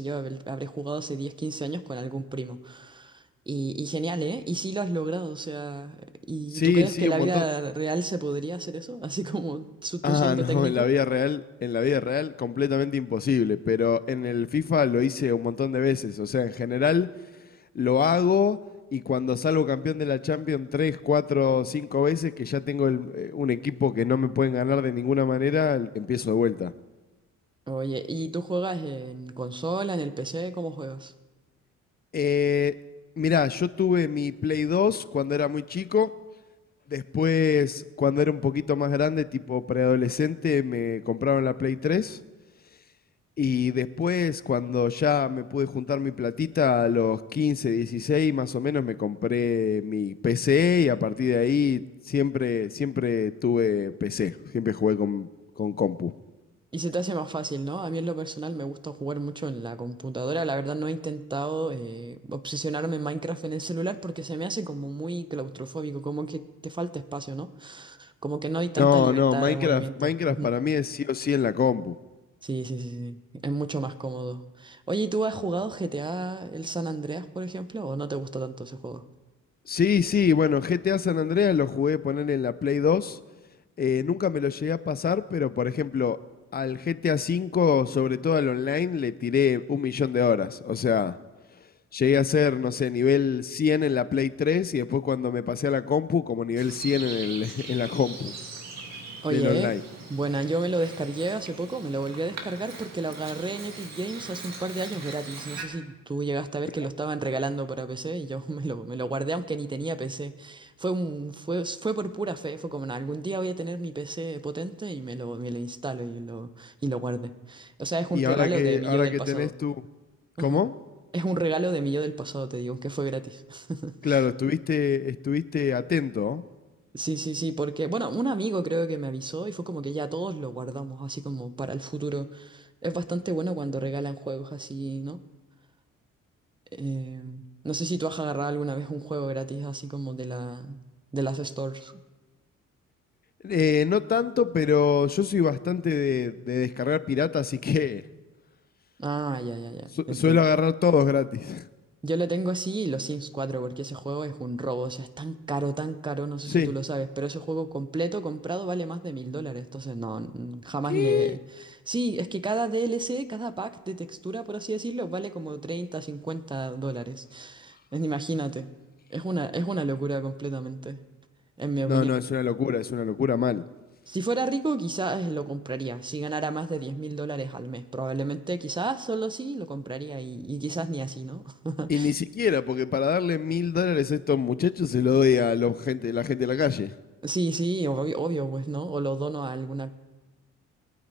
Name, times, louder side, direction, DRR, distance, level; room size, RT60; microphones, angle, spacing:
voice 1, 0.0-6.0 6.3-10.9 27.7-31.1 56.7-70.5 72.4-79.0 99.2-99.8 100.1-119.5 120.4-120.6 121.1-124.2 126.9-135.2 136.7-140.8 141.1-141.9 149.0-150.4 152.0-168.7 169.1-171.0 171.6-172.1 174.1-182.1 187.2-189.9, right 2 dB, 15° right, 12 dB, 0.9 m, -31 dB
voice 2, 6.5-7.4 10.0-17.1 17.7-18.6 18.9-26.7 32.1-32.8 33.2-36.1 36.9-42.2 43.4-55.3 55.6-56.1 68.8-72.0 79.7-83.2 83.8-86.2 86.5-91.2 91.9-98.3 99.3-99.8 118.1-119.8 120.4-120.7 124.0-126.4 143.4-148.0 150.0-151.7 156.5-156.7 160.9-161.4 171.9-173.6 181.9-186.9, left 7 dB, 30° left, 16 dB, 0.5 m, -24 dB
Bird vocalization bird call bird song, 96.6-105.6, right 3 dB, 60° right, 2.2 m, -40 dB
21.5 x 9.5 x 4.2 m, 1.2 s
cardioid pair, 90°, 30 cm